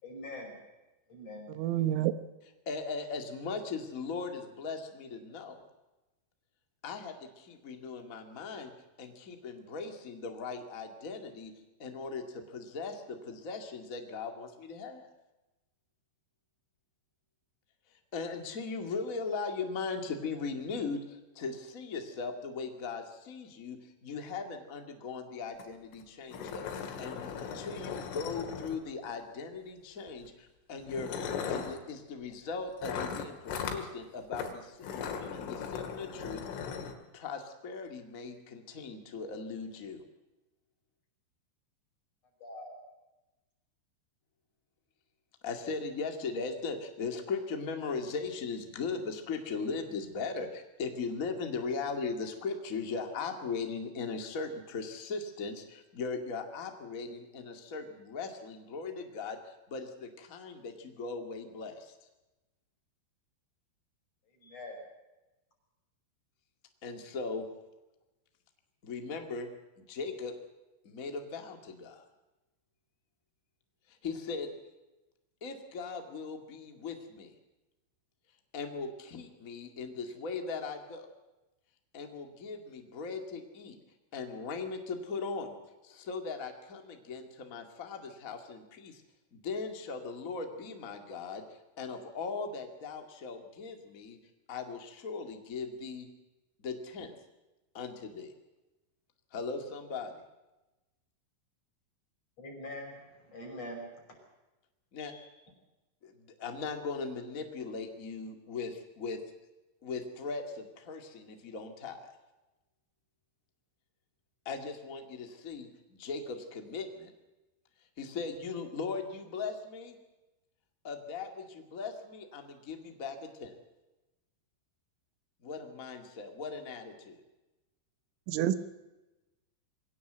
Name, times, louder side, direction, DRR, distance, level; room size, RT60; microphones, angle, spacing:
voice 1, 0.0-0.6 1.1-1.6 42.4-42.8 64.4-64.8 102.4-104.0 105.0-105.3, left 1 dB, 30° left, 2 dB, 6.4 m, -44 dB
voice 2, 1.6-2.1 128.3-128.6, right 12 dB, 80° right, 12 dB, 3.6 m, -28 dB
voice 3, 2.6-5.6 6.8-8.7 9.0-11.5 11.8-15.1 18.1-26.6 27.0-31.1 31.5-36.4 37.1-40.0 45.4-61.9 66.8-67.4 68.8-69.5 69.8-70.3 70.8-72.0 73.9-74.5 75.4-77.3 78.5-81.1 81.9-83.8 84.1-85.5 85.8-89.0 89.3-91.4 91.8-94.2 94.5-96.1 96.6-97.1 97.7-98.3 99.3-100.1 104.9-105.1 106.0-109.2 109.8-112.1 114.4-117.1 118.0-120.0 120.8-123.5 125.4-127.2, left 4 dB, 55° left, 5 dB, 0.9 m, -39 dB
sound 1, 25.6-25.7 25.9-26.0 26.3-29.1 30.1-30.3 30.8-31.8 32.8-33.8 34.3-34.5 34.8-36.9, left 6 dB, 80° left, 4.6 m, -38 dB
23.0 x 17.0 x 8.0 m, 1.0 s
omnidirectional pair, 5.7 m